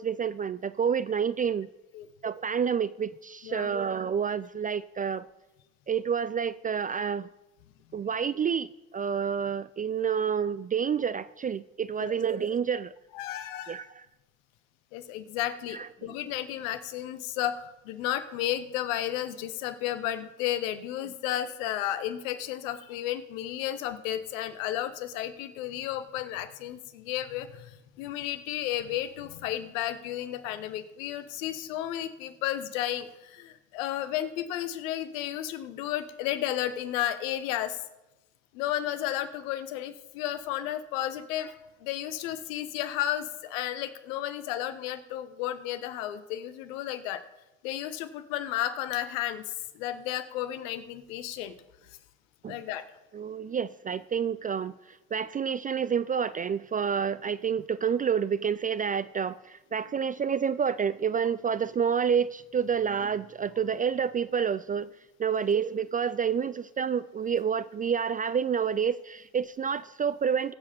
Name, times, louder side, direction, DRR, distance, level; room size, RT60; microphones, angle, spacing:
voice 1, 0.0-1.7 2.2-5.2 5.9-7.3 7.9-12.9 13.7-14.1 15.7-15.9 52.4-52.6 53.1-64.9 65.2-70.5, right 7 dB, 20° right, 16 dB, 0.3 m, -29 dB
voice 2, 13.1-13.9 14.9-37.8 38.5-47.2 47.6-51.5 52.5-52.8 65.3-65.4, left 12 dB, 70° left, 12 dB, 1.1 m, -33 dB
21.5 x 7.3 x 4.3 m, 1.0 s
hypercardioid pair, 55°, 41 cm